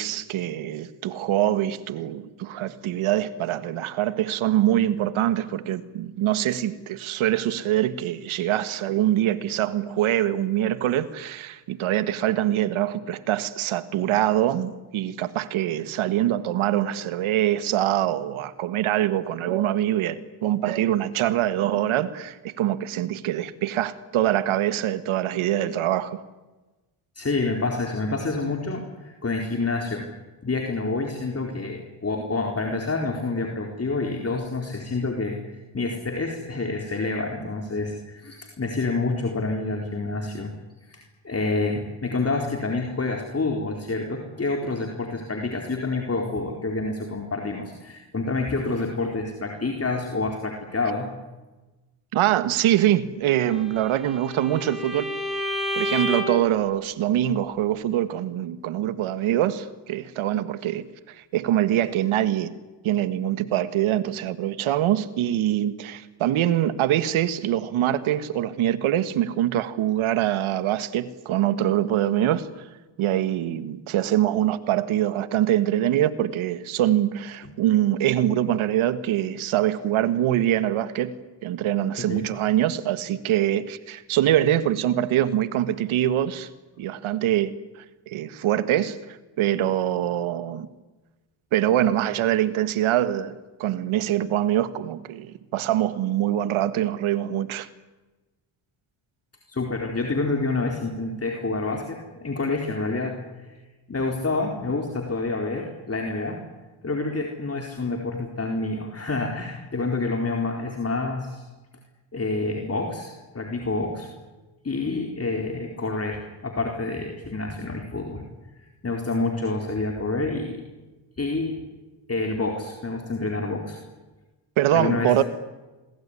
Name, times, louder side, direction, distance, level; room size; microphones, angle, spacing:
voice 1, 0.0-26.2 52.1-55.1 55.7-62.5 62.8-72.5 73.0-81.2 81.4-86.5 86.8-90.7 91.5-97.7 124.6-125.2, right 12 dB, 80° right, 1.7 m, -24 dB
voice 2, 27.2-30.1 30.4-40.5 40.8-51.1 77.4-77.5 82.0-82.3 99.5-103.5 103.9-106.4 106.8-111.5 112.1-114.1 114.6-118.2 118.6-120.6 121.2-121.6 122.1-123.8 124.7-125.2, left 3 dB, 30° left, 4.3 m, -28 dB
Bowed string instrument, 53.5-56.5, left 1 dB, ahead, 7.1 m, -30 dB
27.0 x 22.5 x 9.9 m
supercardioid pair, 65°, 48 cm